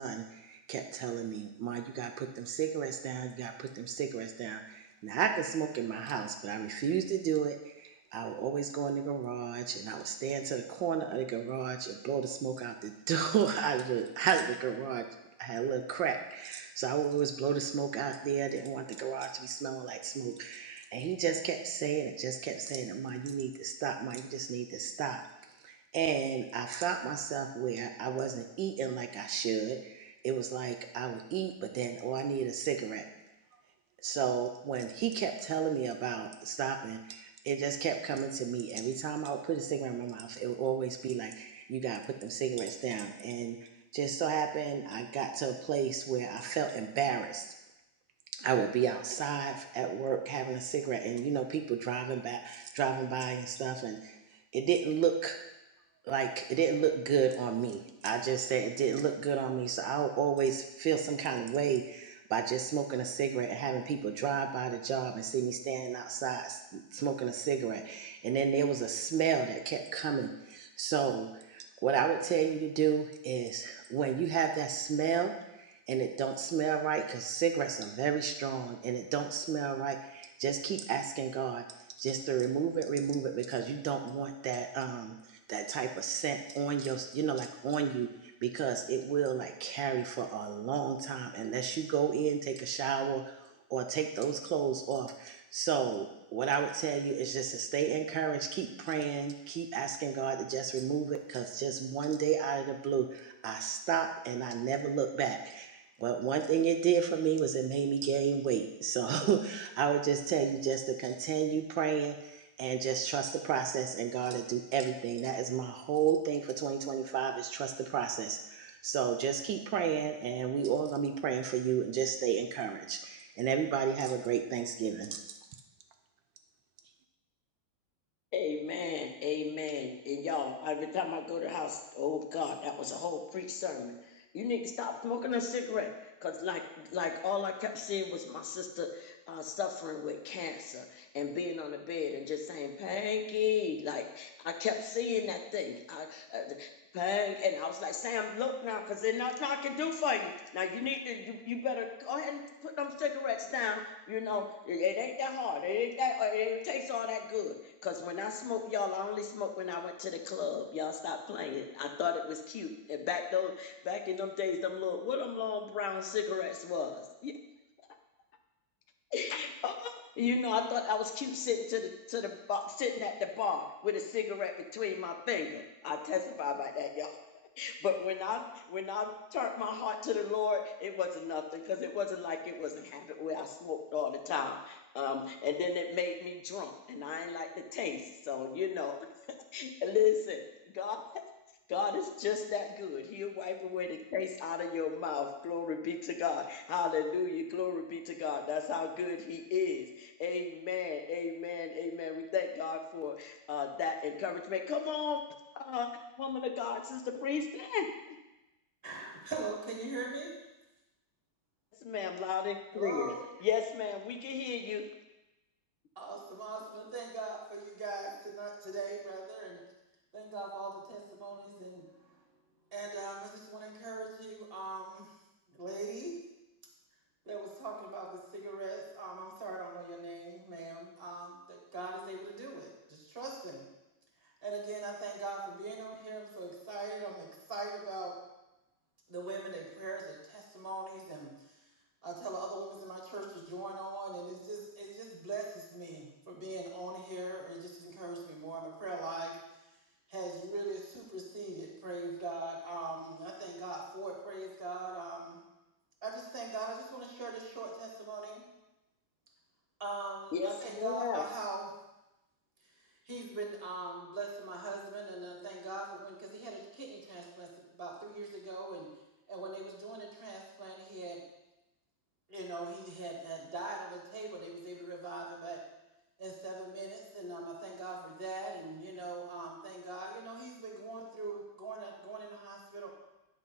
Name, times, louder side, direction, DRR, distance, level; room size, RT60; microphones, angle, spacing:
voice 1, 0.0-15.1 15.4-25.2 25.6-33.0 34.0-47.5 48.3-54.2 54.5-55.4 56.0-75.3 75.6-81.6 82.0-85.1 85.5-125.2, right 8 dB, 70° right, 6 dB, 1.2 m, -32 dB
voice 2, 128.3-167.3 169.1-177.2 177.6-189.0 189.5-190.4 190.7-191.0 191.7-205.3 205.6-205.9 206.2-208.2 211.8-213.2 213.4-214.9 260.3-261.3, left 7 dB, 80° left, 5 dB, 1.7 m, -34 dB
voice 3, 208.8-210.4 212.7-213.3 215.9-219.6 220.1-222.2 222.7-225.1 225.5-226.2 227.2-233.7 234.4-238.2 239.1-241.6 242.0-249.4 250.1-255.4 256.0-258.5 259.8-261.7 263.0-269.0 269.3-271.2 272.3-275.6 276.2-282.9, right 3 dB, 30° right, 0 dB, 1.4 m, -41 dB
9.9 x 4.1 x 5.4 m, 0.95 s
omnidirectional pair, 2.3 m